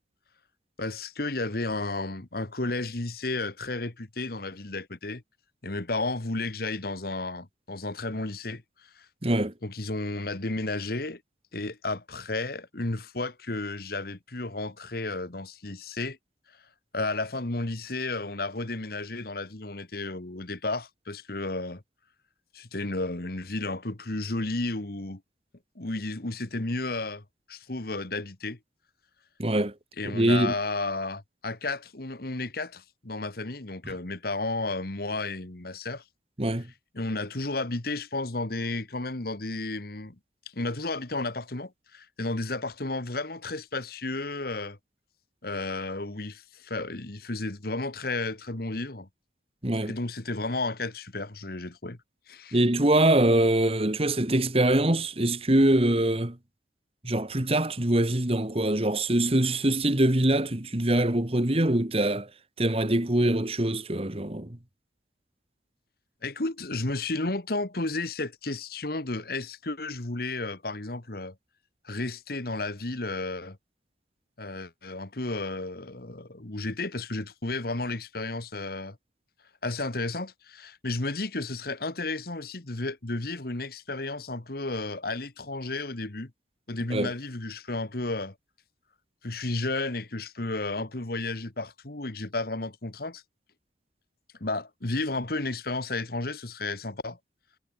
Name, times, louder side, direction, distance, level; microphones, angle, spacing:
voice 1, 0.8-5.2 5.6-9.1 9.6-11.2 11.5-16.2 16.9-21.8 22.5-25.2 25.8-27.2 27.5-28.6 30.0-36.0 36.9-40.2 40.5-44.8 45.4-49.1 49.9-52.0 52.3-52.6 66.2-71.4 71.8-73.6 74.4-79.0 79.6-86.3 86.7-88.4 89.2-93.2 94.4-97.2, left 2 dB, 55° left, 1.6 m, -32 dB
voice 2, 9.2-9.5 29.4-29.7 30.1-30.5 33.8-33.9 36.4-36.7 49.6-49.9 52.5-56.4 57.0-62.3 62.6-64.6 86.9-87.1, right 1 dB, 30° right, 1.5 m, -23 dB
head